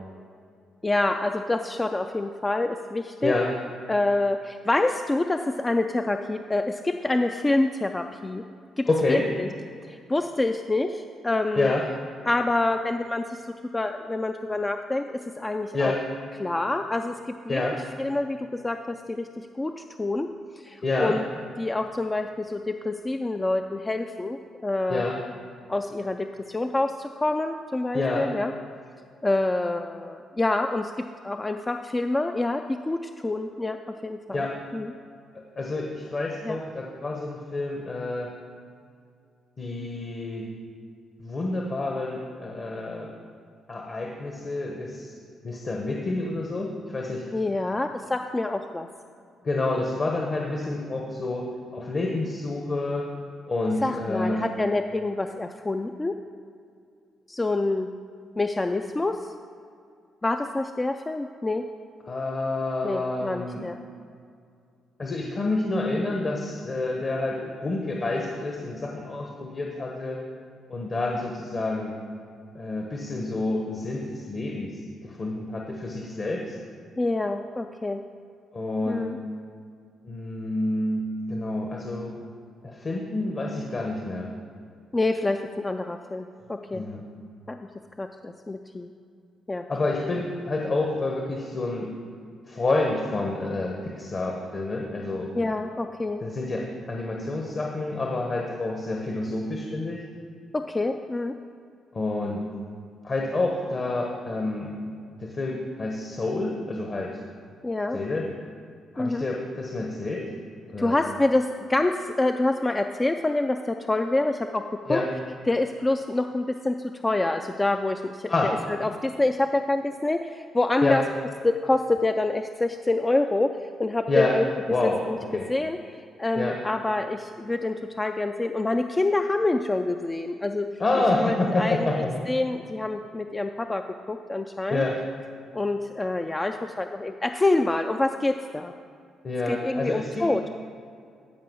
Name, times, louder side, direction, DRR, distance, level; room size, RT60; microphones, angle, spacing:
voice 1, 0.8-3.3 3.9-8.4 8.8-9.5 9.8-11.7 12.3-15.9 16.4-17.6 18.0-20.3 20.6-21.2 21.6-25.0 25.7-28.5 29.2-34.4 34.7-34.9 36.4-36.6 47.3-48.9 53.8-56.1 57.3-57.9 58.4-59.2 60.2-61.7 62.8-63.8 77.0-78.0 78.9-79.2 84.9-86.8 87.5-87.7 88.0-88.9 89.5-89.6 95.3-96.2 100.5-101.3 107.6-108.0 109.0-109.3 110.8-114.6 114.9-115.0 115.5-121.0 121.4-123.5 123.8-124.4 124.8-130.7 131.2-131.9 132.3-134.8 135.5-138.7 139.5-140.5, left 2 dB, 20° left, 6 dB, 0.4 m, -27 dB
voice 2, 8.8-9.3 11.5-11.8 15.7-16.0 17.5-17.8 20.8-21.2 24.9-25.2 27.9-28.3 34.3-34.5 35.3-38.3 39.6-40.5 41.2-43.1 43.7-45.1 45.4-47.3 49.4-53.1 53.5-54.4 62.1-63.7 65.0-70.2 70.7-71.9 72.5-76.6 78.5-79.1 80.0-82.2 82.6-84.3 86.7-87.0 89.7-91.9 92.4-95.3 96.2-100.0 101.9-102.4 103.0-104.8 105.2-107.1 107.9-108.3 108.9-110.3 110.7-111.0 114.9-115.1 118.3-118.5 120.8-121.0 124.1-124.3 124.7-125.0 125.3-125.5 126.3-126.6 130.8-132.1 134.7-135.0 139.2-140.3, left 2 dB, 40° left, 0 dB, 1.1 m, -28 dB
13.0 x 5.0 x 6.2 m, 2.3 s
cardioid pair, 90°, 0 cm